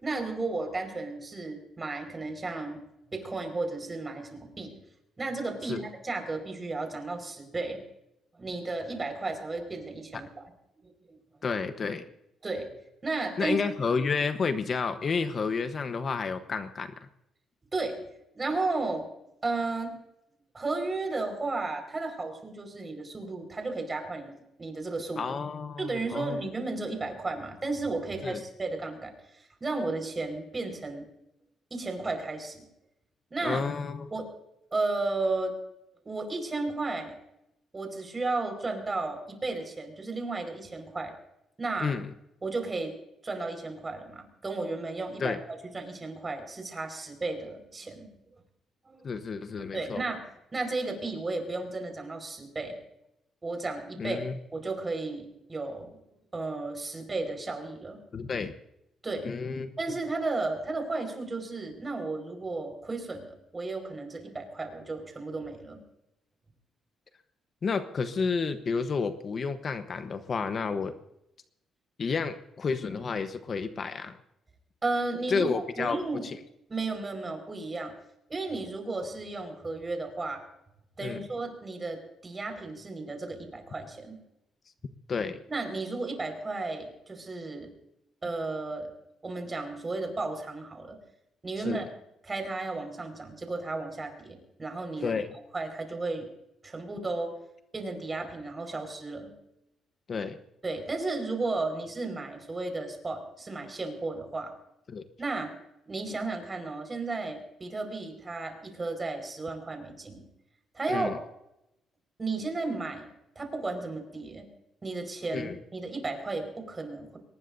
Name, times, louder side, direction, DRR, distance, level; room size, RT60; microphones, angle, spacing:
voice 1, 0.0-2.8 3.1-4.8 5.2-7.8 8.4-10.4 10.8-11.2 12.4-12.7 13.0-13.6 17.7-18.0 18.3-19.1 19.4-19.9 20.5-25.2 25.8-31.1 31.7-32.6 33.3-33.6 34.1-34.3 34.7-35.5 36.0-37.1 37.7-41.1 41.6-41.9 42.4-42.9 43.2-45.4 45.7-48.1 48.8-49.0 49.7-50.2 50.5-52.8 53.4-54.2 54.5-56.0 56.3-58.0 59.0-59.3 59.8-65.8 74.8-76.2 76.7-77.9 78.3-80.4 81.0-84.2 85.5-87.7 88.2-88.9 89.2-91.0 91.4-91.8 92.2-95.1 95.5-96.3 96.6-97.3 97.7-99.3 100.6-104.5 105.2-105.5 105.9-110.2 110.7-111.1 112.2-113.1 113.3-114.4 114.8-117.2, right 3 dB, 25° right, 5 dB, 5.0 m, -34 dB
voice 2, 11.4-12.0 13.4-16.9 25.2-26.4 28.2-28.4 33.4-34.1 41.8-42.1 45.2-45.4 49.0-50.0 54.0-54.3 58.1-58.5 59.2-59.7 67.6-71.0 72.0-74.2 75.3-76.4 81.0-81.2 85.1-85.4 91.6-91.8 95.0-95.3 100.1-100.4 104.9-105.0 110.9-111.2 115.3-115.6, left 5 dB, 45° left, 9 dB, 1.0 m, -31 dB
23.0 x 19.5 x 2.7 m, 0.83 s
cardioid pair, 90°, 0 cm